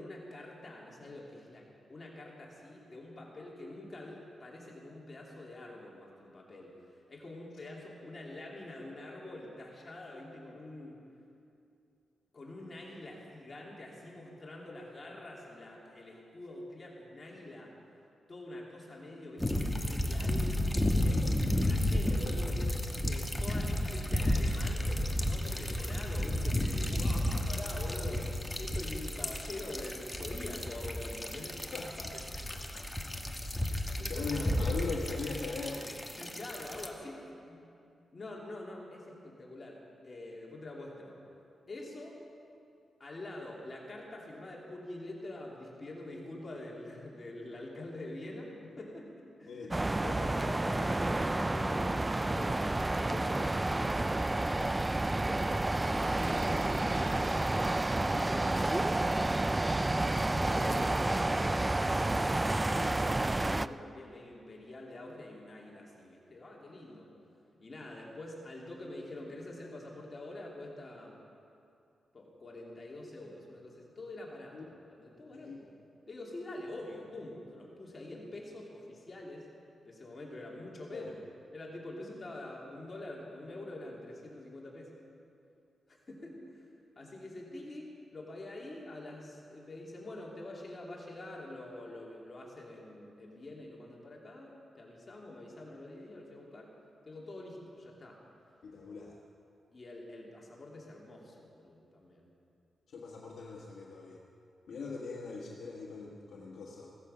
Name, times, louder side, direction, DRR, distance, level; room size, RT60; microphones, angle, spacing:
voice 1, 0.0-11.0 12.3-17.8 18.3-20.7 21.0-22.8 23.1-31.9 32.3-33.5 34.0-35.0 36.1-37.6 38.1-41.2 41.7-42.2 43.0-49.7 50.0-55.7 56.1-57.5 58.2-59.1 60.4-67.1 67.5-71.2 72.1-75.5 76.1-79.5 79.8-81.1 81.5-85.0 85.9-86.7 86.9-96.8 97.0-98.2 99.7-102.3, left 1 dB, 35° left, -3 dB, 3.0 m, -46 dB
sound 1, 19.4-36.9, left 1 dB, 5° left, 1.3 m, -32 dB
voice 2, 21.0-21.4 31.7-32.1 33.7-36.0 49.5-49.7 74.5-74.7 75.3-75.7 80.9-81.1 98.6-99.2 102.9-104.2 104.7-106.9, left 4 dB, 75° left, -3 dB, 1.5 m, -41 dB
sound 2, 49.7-63.7, right 2 dB, 15° right, 0.3 m, -30 dB
16.5 x 14.5 x 5.6 m, 2.6 s
wide cardioid pair, 115°, 0 cm